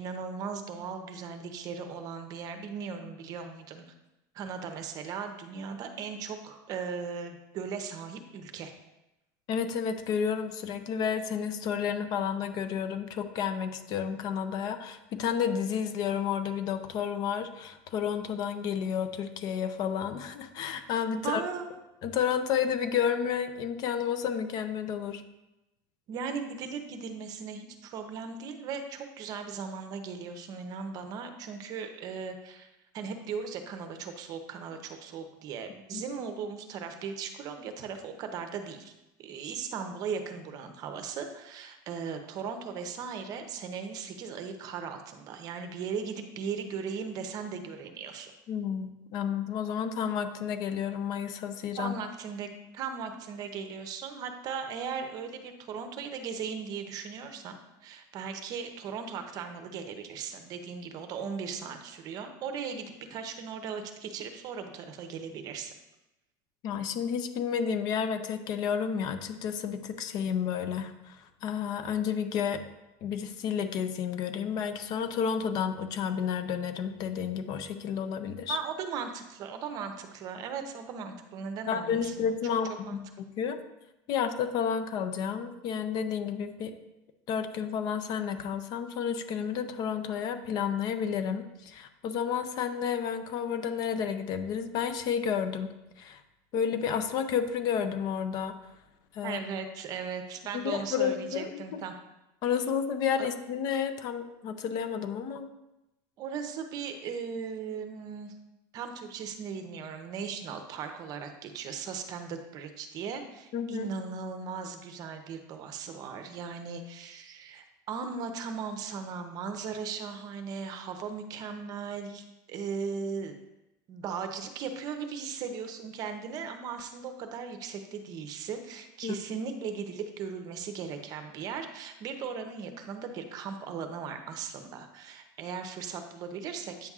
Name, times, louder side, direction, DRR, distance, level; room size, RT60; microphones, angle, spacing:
voice 1, 0.0-3.8 4.3-8.7 21.2-21.7 26.1-38.9 39.2-48.3 51.8-52.5 52.7-65.7 78.5-82.1 82.9-83.0 99.2-101.9 103.2-103.3 106.2-108.3 108.7-123.3 123.9-136.9, right 6 dB, 40° right, 7 dB, 0.7 m, -38 dB
voice 2, 9.5-21.4 22.0-25.2 35.9-36.0 48.5-51.9 66.6-72.6 73.0-78.6 81.7-83.6 84.1-86.8 87.3-95.7 96.0-96.2 96.5-98.5 99.1-99.4 100.5-101.8 102.4-105.5 113.5-113.9 129.0-129.2, left 7 dB, 40° left, 9 dB, 0.5 m, -31 dB
8.8 x 6.9 x 2.4 m, 0.93 s
cardioid pair, 165°, 10 cm